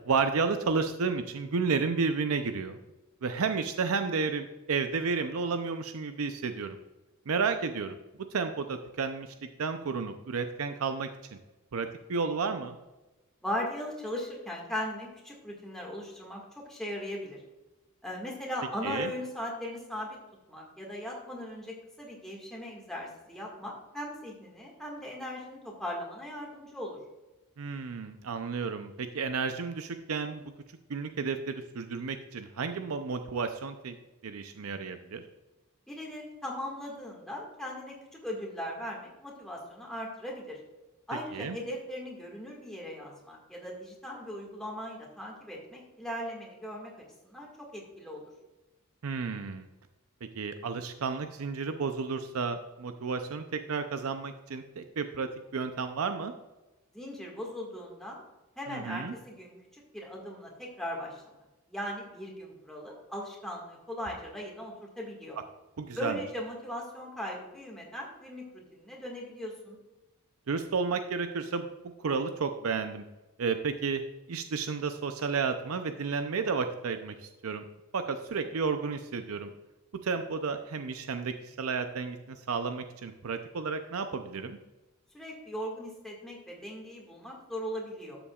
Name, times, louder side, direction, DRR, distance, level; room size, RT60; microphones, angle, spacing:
voice 1, 0.1-2.8 3.2-6.8 7.3-8.0 8.3-9.3 9.6-11.1 11.7-12.8 18.8-19.1 27.6-30.4 30.9-34.0 34.2-35.2 41.3-41.6 49.0-49.7 50.4-56.3 58.7-59.1 65.8-66.2 70.5-71.7 72.0-73.0 73.4-74.0 74.3-77.6 77.9-79.5 80.0-84.6, right 5 dB, 75° right, 8 dB, 0.5 m, -32 dB
voice 2, 13.4-17.4 18.0-20.2 20.5-27.0 35.9-37.9 38.2-40.6 41.1-46.9 47.2-48.3 56.9-58.2 58.6-61.2 61.7-65.4 66.0-68.4 68.7-69.8 85.1-88.2, left 1 dB, ahead, -3 dB, 1.8 m, -38 dB
12.5 x 7.0 x 2.4 m, 1.1 s
head